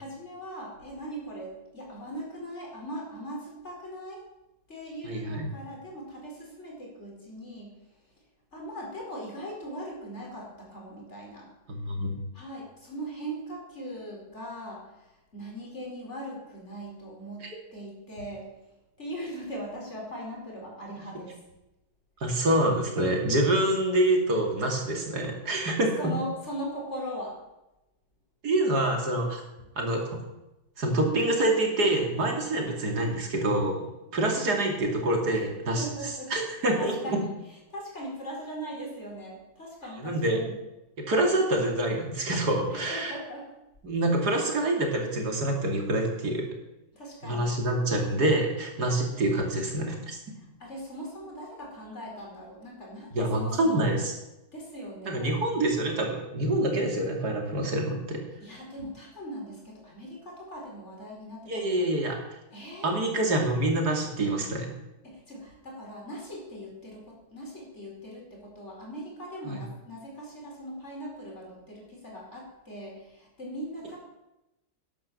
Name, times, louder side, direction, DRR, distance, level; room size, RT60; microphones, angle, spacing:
voice 1, 0.0-4.2 4.7-7.7 8.5-11.5 12.3-17.4 17.7-18.5 19.0-21.4 26.0-27.4 34.3-34.7 35.3-35.5 35.8-36.3 36.8-37.3 37.7-40.6 42.7-43.5 46.9-47.5 50.3-53.9 54.5-55.4 58.4-61.7 62.5-62.9 65.0-74.0, equal, 45° left, -2 dB, 4.8 m, -40 dB
voice 2, 5.0-5.5 11.7-12.2 22.2-26.0 28.4-29.4 29.8-30.0 30.8-35.9 36.3-37.2 40.0-40.4 41.1-43.2 43.8-46.5 47.2-50.2 53.1-54.1 55.1-58.2 61.5-62.2 62.8-64.7 69.4-69.6, right 1 dB, 85° right, 1 dB, 3.2 m, -26 dB
11.5 x 11.0 x 7.1 m, 0.95 s
omnidirectional pair, 1.7 m